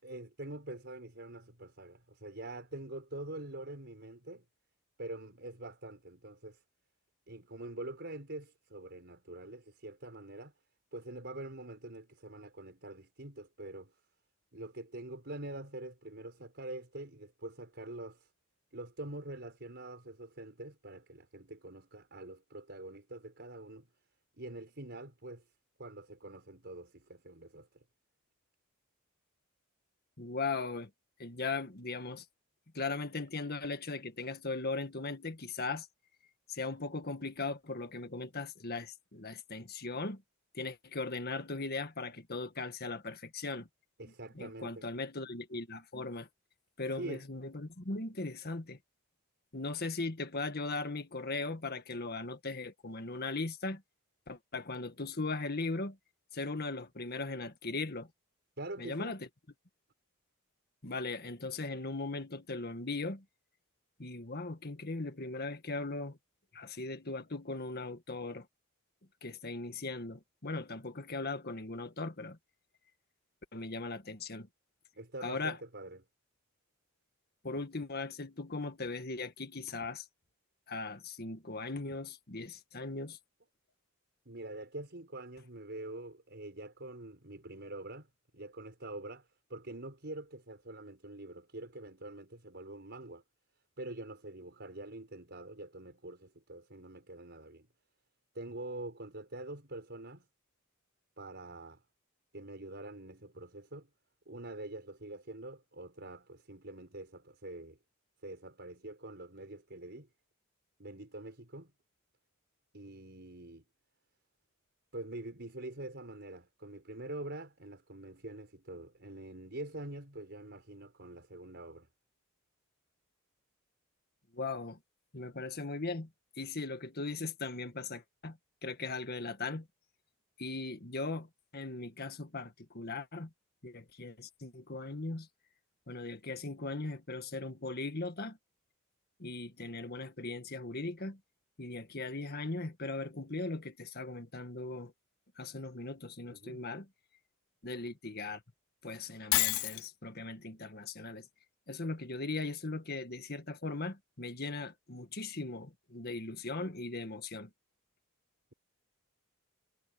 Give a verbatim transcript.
eh, tengo pensado iniciar una super saga. O sea, ya tengo todo el lore en mi mente, pero mm, es bastante. Entonces, y como involucra entes sobrenaturales de cierta manera, pues en- va a haber un momento en el que se van a conectar distintos, pero lo que tengo planeado hacer es primero sacar este y después sacar los, los tomos relacionados a esos entes para que la gente conozca a los protagonistas de cada uno. Y en el final, pues, cuando se conocen todos y se hace un desastre. Wow, ya digamos, claramente entiendo el hecho de que tengas todo el lore en tu mente, quizás sea un poco complicado por lo que me comentas, la, es- la extensión, tienes que ordenar tus ideas para que todo calce a la perfección en cuanto Exactamente. al método y, y la forma, pero Sí, me, es- me parece muy interesante. No sé si te pueda yo dar mi correo para que lo anotes eh, como en una lista para cuando tú subas el libro, ser uno de los primeros en adquirirlo. claro Me que llama la sí. atención. Vale, entonces en un momento te lo envío y wow, qué increíble, primera vez que hablo así de tú a tú con un autor que está iniciando. Bueno, tampoco es que he hablado con ningún autor, pero, pero me llama la atención. Está Ahora, bastante padre. por último, Axel, ¿tú cómo te ves de aquí quizás a cinco años, diez años? Mira, de aquí a cinco años me veo eh, ya con mi primera obra, ya con esta obra, porque no quiero que sea solamente un libro, quiero que eventualmente se vuelva un manga. Pero yo no sé dibujar, ya lo he intentado, ya tomé cursos y todo eso y no me queda nada bien. Tengo, contraté a dos personas para que me ayudaran en ese proceso. Una de ellas lo sigue haciendo, otra pues simplemente desapa- se, se desapareció con los medios que le di. Bendito México. Y pues me vi- visualizo de esa manera, con mi primera obra en las convenciones y todo. En, en diez años pues ya imagino con la segunda obra. Wow, me parece muy bien. Y sí, lo que tú dices también pasa acá. Creo que es algo de Latam. Y yo, en mi caso particular, de aquí a cinco años, bueno, de aquí a cinco años espero ser un políglota y tener buena experiencia jurídica. Y de aquí a diez años espero haber cumplido lo que te estaba comentando hace unos minutos, si no estoy Ujú. mal, de litigar, pues, en ambientes propiamente internacionales. Eso es lo que yo diría y eso es lo que de cierta forma me llena muchísimo de ilusión y de emoción.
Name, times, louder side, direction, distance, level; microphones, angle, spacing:
voice 1, 0.0-4.4 5.0-6.6 7.3-10.5 10.9-13.9 14.5-18.3 18.7-23.9 24.4-25.5 25.8-27.8 44.0-44.9 47.0-47.2 58.6-59.2 74.9-76.0 84.2-88.1 88.3-93.2 93.8-97.7 98.3-100.3 101.2-101.8 102.3-103.9 104.2-107.8 108.2-110.1 110.8-111.7 112.7-113.6 114.9-121.9 146.3-146.6, right 2 dB, 50° right, 5.2 m, -45 dB
voice 2, 30.2-30.9 31.2-32.2 32.7-35.9 36.5-40.2 40.5-43.7 44.3-46.3 46.8-48.8 49.5-53.8 54.3-56.0 56.3-58.1 58.8-59.2 60.8-63.2 64.0-66.2 66.5-68.5 69.2-72.4 73.5-74.5 75.2-75.6 77.4-80.0 80.7-83.2 124.3-124.8 125.1-126.1 126.4-128.4 128.6-129.7 130.4-131.3 131.5-133.3 133.6-135.3 135.9-138.4 139.2-141.2 141.6-144.9 145.4-146.9 147.6-148.4 148.8-151.3 151.7-157.5, left 3 dB, 45° left, 1.7 m, -38 dB
Shatter, 149.3-149.9, left 19 dB, 70° left, 0.3 m, -28 dB
head